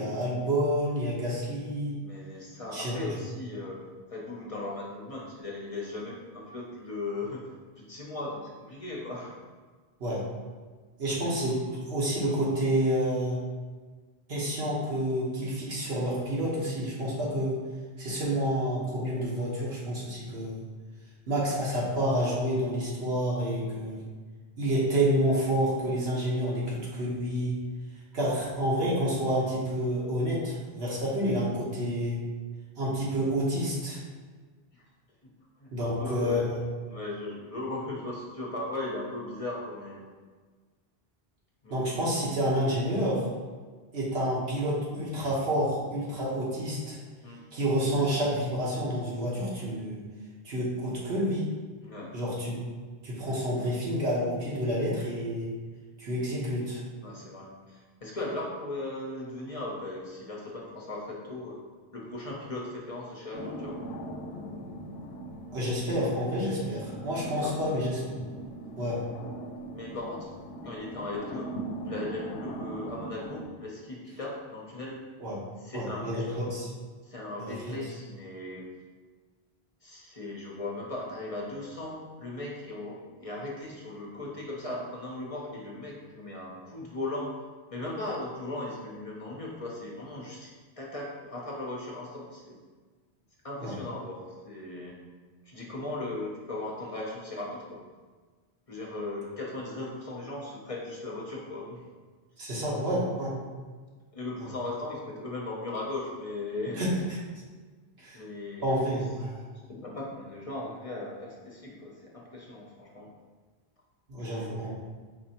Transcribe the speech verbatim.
Albon, il y a Gasly, Mais ça, après j'ai aussi, heu, Red Bull dans leur management, ils lai ils laissent jamais un pilote plus de plus de six mois, donc c'est compliqué, quoi. ouais. Et je pense que c'est aussi le côté euh, pression que qu'ils fixent sur leur pilote aussi. Je pense pas que c'est seulement un problème de voiture. Je pense aussi que Max a sa part à jouer dans l'histoire et que il est tellement fort que les ingénieurs n'écoutent que lui. Car en vrai, qu'on soit un petit peu honnête, Verstappen, il a un côté un petit peu autiste. Donc, Ouais, ouais, euh, ouais, je je je vois je vois ce que tu veux par ouais, il est un peu bizarre, quoi, mais mais donc bon. je pense que si tu es un ingénieur et tu un pilote ultra fort, ultra autiste, Mmh. qui ressent chaque vibration dans une voiture, tu, tu écoutes que lui. Ouais, Genre, tu, tu prends son briefing à- au pied de la lettre et tu exécutes. ouais, c'est vrai. Est-ce que Albert pourrait, heu, devenir, heu, bah, si Verstappen prend sa retraite tôt, heu, le prochain pilote référence chez Red Bull, tu vois? J'espère, en vrai, j'espère. Moi, je pense pas, mais j'espère. Ouais. Mais par contre, quand il était en F deux, il avait bien vu le à Monaco, le ski qu'il tape dans le tunnel, Ouais, c'est ouais, un les monstre. réflexes, C'est un les réflexe, réflexes. mais c'est je vois même pas. Tu à deux cents, le mec est au est arrêté sur le côté comme ça, un angle mort et le mec te met un coup de volant, mais même pas le coup de volant, il se met lui-même dans le mur, tu vois? C'est vraiment juste tac tac, rattrape la voiture instant. C'est c'est Ouais. impressionnant à voir. C'est tu dis comment le tu peux avoir un temps de réaction si rapide, quoi? Je veux dire, heu, quatre-vingt-dix-neuf des gens se prennent juste la voiture, quoi. C'est ça, ouais, ouais, Et le ouais. pourcent restant, ils se mettent eux-mêmes dans le mur à gauche, mais En mais vrai, ouais. je sais même pas combien de gens arriveraient à faire cet essai, quoi. C'est impressionnant, franchement. Moi, j'avoue, hein.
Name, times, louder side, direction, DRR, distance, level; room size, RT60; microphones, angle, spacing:
voice 1, 0.0-2.0 2.7-3.0 10.0-10.2 11.0-13.4 14.3-17.5 18.0-20.6 21.3-24.1 24.6-27.5 28.1-32.2 32.8-34.0 35.7-36.6 41.7-43.3 43.9-47.0 47.5-50.0 50.4-51.4 52.1-52.6 53.0-55.5 56.0-56.8 65.5-68.0 68.8-69.0 75.2-75.4 75.7-76.7 77.4-77.7 93.6-93.7 102.4-103.3 106.8-106.9 108.0-108.2 108.6-109.4 114.1-114.7, equal, 85° right, -6 dB, 1.4 m, -29 dB
voice 2, 2.0-3.8 4.1-7.4 7.8-9.4 34.7-34.9 35.6-36.5 36.9-40.0 41.6-42.0 47.2-47.4 51.8-52.1 57.0-61.6 61.9-63.8 67.2-67.8 69.7-70.3 70.6-71.5 71.9-75.0 75.6-76.6 77.0-78.7 79.8-87.3 87.7-92.6 93.4-95.0 95.5-97.8 98.7-101.8 104.1-106.9 108.1-108.9 109.7-113.1 114.2-114.7, left 2 dB, 40° left, -3 dB, 0.7 m, -38 dB
sound 1, 63.3-73.4, right 1 dB, 75° left, 0.8 m, -40 dB
4.9 x 3.2 x 2.9 m, 1.4 s
omnidirectional pair, 1.0 m